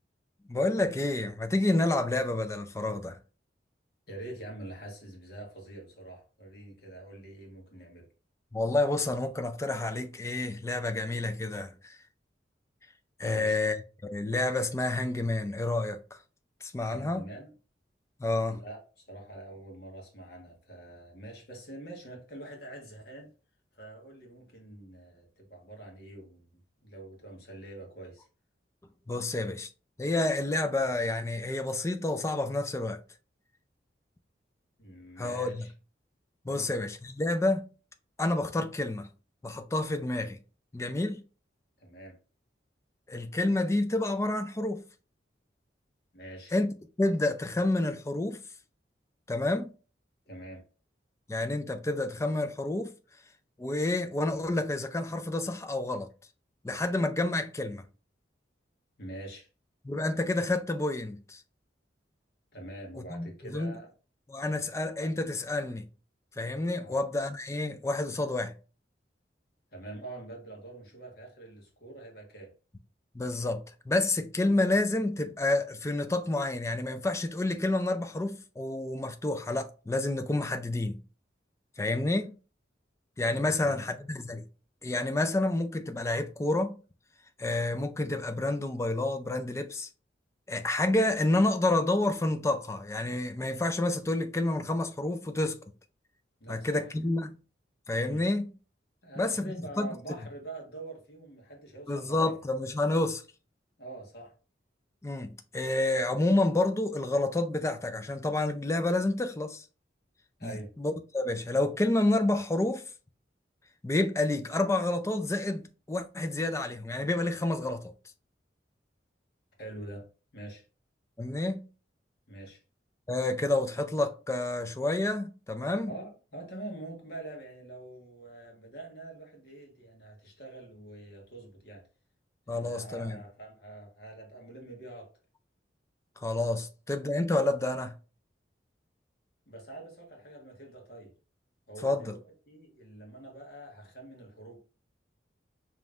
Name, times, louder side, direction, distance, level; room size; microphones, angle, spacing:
voice 1, 0.5-3.2 8.5-12.0 13.2-16.0 16.6-17.3 18.2-18.6 29.1-29.7 30.0-33.0 35.2-35.6 36.5-37.7 38.2-39.1 39.4-40.4 40.7-41.2 43.1-44.8 46.5-46.7 47.0-48.4 49.3-49.7 51.3-52.9 53.6-56.1 56.6-57.8 59.9-61.4 63.1-63.7 64.3-65.8 66.4-68.5 73.1-81.0 81.8-82.3 83.2-84.4 84.8-86.7 87.4-89.9 90.5-95.6 96.5-97.4 97.9-98.5 99.2-99.9 101.9-103.2 105.0-109.6 110.4-112.8 113.8-117.8 121.2-121.6 123.1-125.9 132.5-133.2 136.2-137.9 141.8-142.1, left 2 dB, 15° left, 0.4 m, -29 dB
voice 2, 4.1-8.1 13.2-13.6 16.8-17.5 18.5-23.3 23.7-28.3 29.1-29.3 34.8-35.7 36.5-36.7 41.8-42.2 46.1-46.5 50.3-50.6 59.0-59.5 62.5-63.9 64.5-64.6 66.8-67.0 69.7-72.5 83.4-83.8 96.4-96.9 98.0-98.2 99.0-102.3 103.8-104.3 110.4-110.7 119.6-120.1 120.3-120.6 122.3-122.6 125.9-131.8 132.5-135.1 139.5-141.1 141.7-144.6, right 2 dB, 55° left, 1.3 m, -45 dB
5.1 x 3.1 x 2.4 m
head